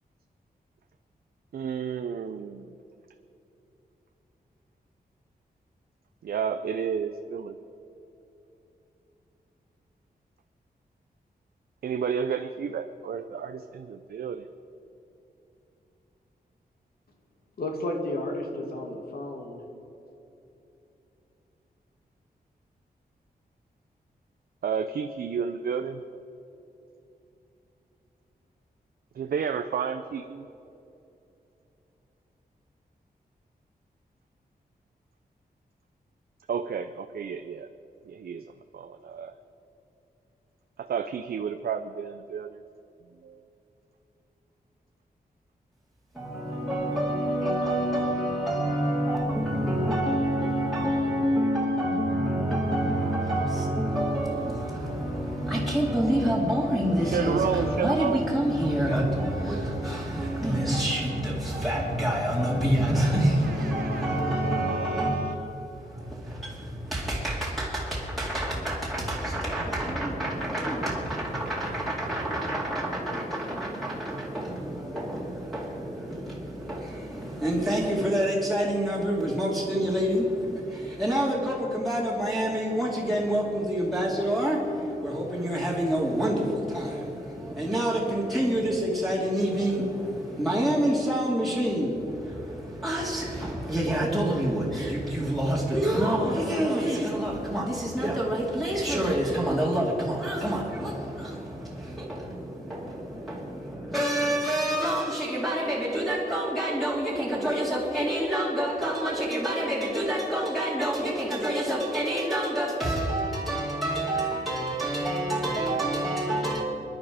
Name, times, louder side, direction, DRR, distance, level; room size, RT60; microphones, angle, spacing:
voice 1, 1.5-2.7 6.2-7.6 11.8-14.5 24.6-26.0 29.2-30.5 36.5-37.7 38.1-38.4 38.7-39.3 40.9-42.6 43.2-43.4 57.0-58.2 63.4-65.3, right 7 dB, 75° right, 8 dB, 0.6 m, -31 dB
voice 2, 17.6-19.6, left 1 dB, 70° left, 1 dB, 2.5 m, -32 dB
voice 3, 46.1-116.6, right 1 dB, ahead, -7 dB, 2.4 m, -27 dB
25.5 x 11.0 x 5.0 m, 2.9 s
wide cardioid pair, 170°, 16 cm